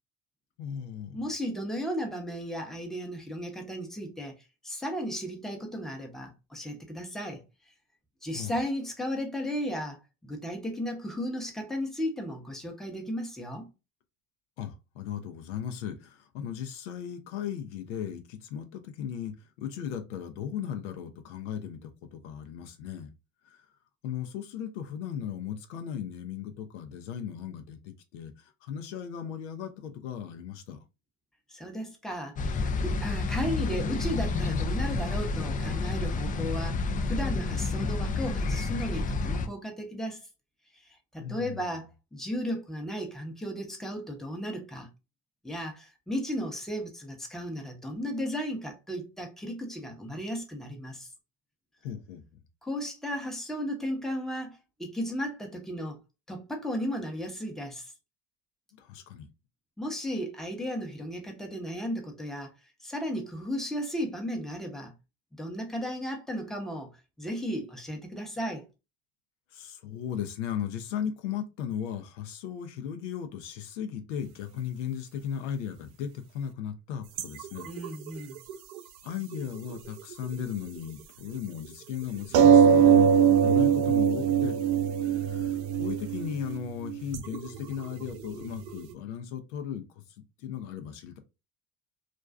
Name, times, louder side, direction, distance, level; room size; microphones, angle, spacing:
voice 1, 0.6-1.3 8.3-8.6 14.6-23.1 23.5-23.6 24.0-30.8 41.2-41.6 51.8-52.2 58.7-59.3 69.5-77.7 79.0-84.6 85.0-89.8 90.4-91.2, left 8 dB, 85° left, 0.6 m, -37 dB
voice 2, 1.1-4.3 4.6-7.4 8.2-13.7 31.5-40.3 40.7-44.9 45.4-51.1 52.6-56.0 56.3-57.9 59.8-62.5 62.8-64.9 65.4-66.9 67.2-68.7 77.7-78.4, equal, ahead, 0.7 m, -35 dB
in the park in the evening, 32.4-39.5, left 3 dB, 25° left, 0.3 m, -29 dB
sound 1, 77.2-78.8 79.3-80.5 80.8-80.9 81.3-81.4 82.2-88.9, right 8 dB, 75° right, 0.5 m, -23 dB
2.4 x 2.2 x 2.3 m
hypercardioid pair, 80°, 35 cm